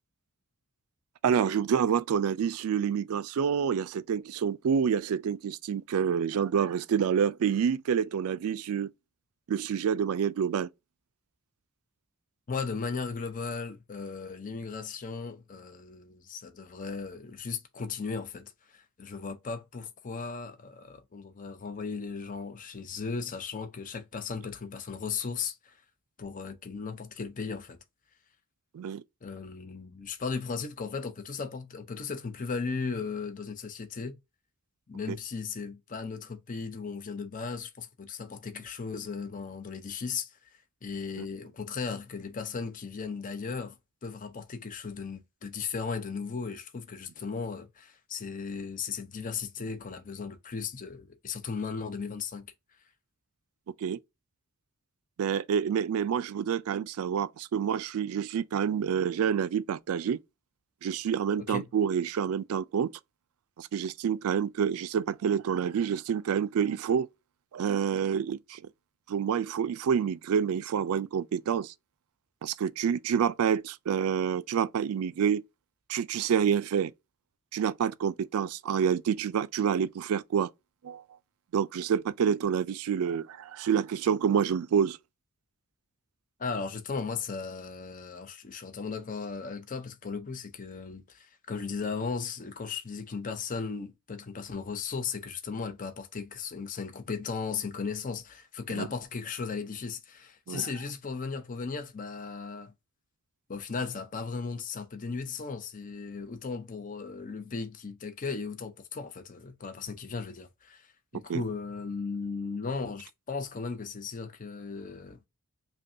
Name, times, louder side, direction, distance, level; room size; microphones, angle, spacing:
voice 1, 1.2-8.9 9.5-10.7 28.7-29.0 41.2-41.3 53.8-54.0 55.2-60.2 60.8-62.9 63.6-67.1 67.5-68.6 69.1-71.7 72.4-75.4 75.9-76.9 77.5-80.5 80.8-81.0 81.5-85.0 98.8-98.9 100.5-100.7 111.3-111.4, right 7 dB, 70° right, 0.3 m, -28 dB
voice 2, 12.5-25.8 26.2-27.8 29.2-34.1 34.9-40.5 40.8-43.8 44.0-52.5 61.5-61.7 86.4-102.7 103.5-115.2, left 5 dB, 35° left, 0.6 m, -36 dB
5.2 x 2.2 x 2.6 m
head